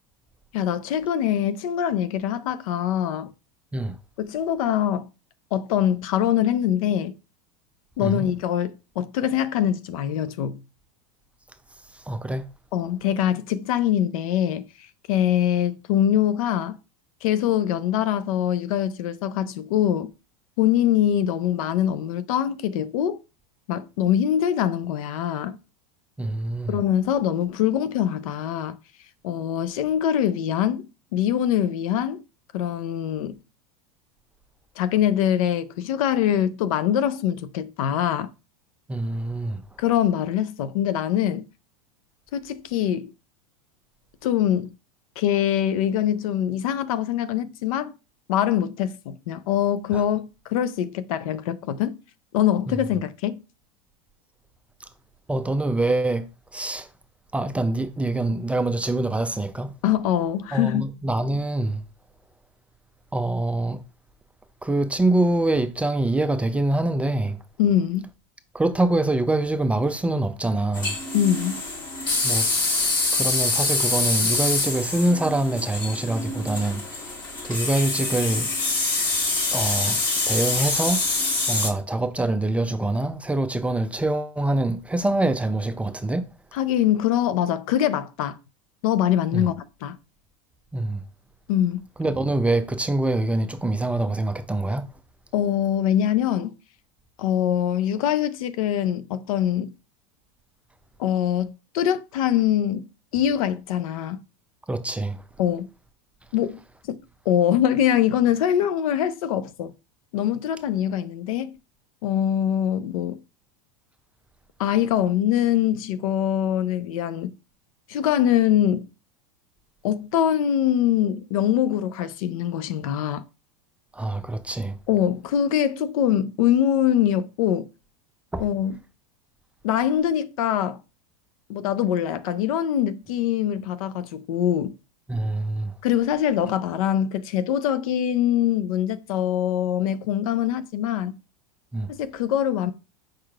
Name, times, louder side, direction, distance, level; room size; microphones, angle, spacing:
voice 1, 0.5-3.3 4.2-5.1 5.5-7.1 8.0-10.6 12.7-14.7 15.1-16.8 17.2-20.1 20.6-23.2 23.7-25.5 26.7-28.8 29.2-32.2 32.5-33.4 34.8-38.3 39.8-41.5 42.3-43.1 44.2-44.7 45.2-47.9 48.3-52.0 52.3-53.4 59.8-60.9 67.6-68.1 71.1-71.6 86.5-88.4 88.8-89.6 89.8-90.0 91.5-91.9 95.3-96.6 97.2-99.7 101.0-104.2 105.4-105.7 106.3-106.6 106.9-107.0 107.3-109.7 110.1-111.5 112.0-113.2 114.6-117.4 117.9-118.9 119.8-123.2 124.9-127.7 128.4-128.8 129.6-130.8 131.5-134.7 135.8-141.2 141.9-142.7, left 10 dB, 75° left, 0.5 m, -23 dB
voice 2, 11.9-12.4 26.2-26.8 38.9-39.6 49.9-50.0 52.7-52.8 54.8-54.9 55.3-56.9 57.3-59.7 60.5-61.8 63.1-63.8 64.6-67.4 68.5-71.0 72.2-72.5 73.1-77.1 77.4-78.5 79.5-80.0 80.3-86.2 89.3-89.5 90.7-91.0 92.0-94.9 104.7-105.2 123.9-124.8 128.3-128.4 135.1-135.7 141.7-141.9, right 2 dB, 5° right, 0.4 m, -25 dB
sound 1, 70.7-81.7, left 3 dB, 25° left, 1.5 m, -25 dB
4.7 x 4.7 x 2.3 m
supercardioid pair, 120°, 18 cm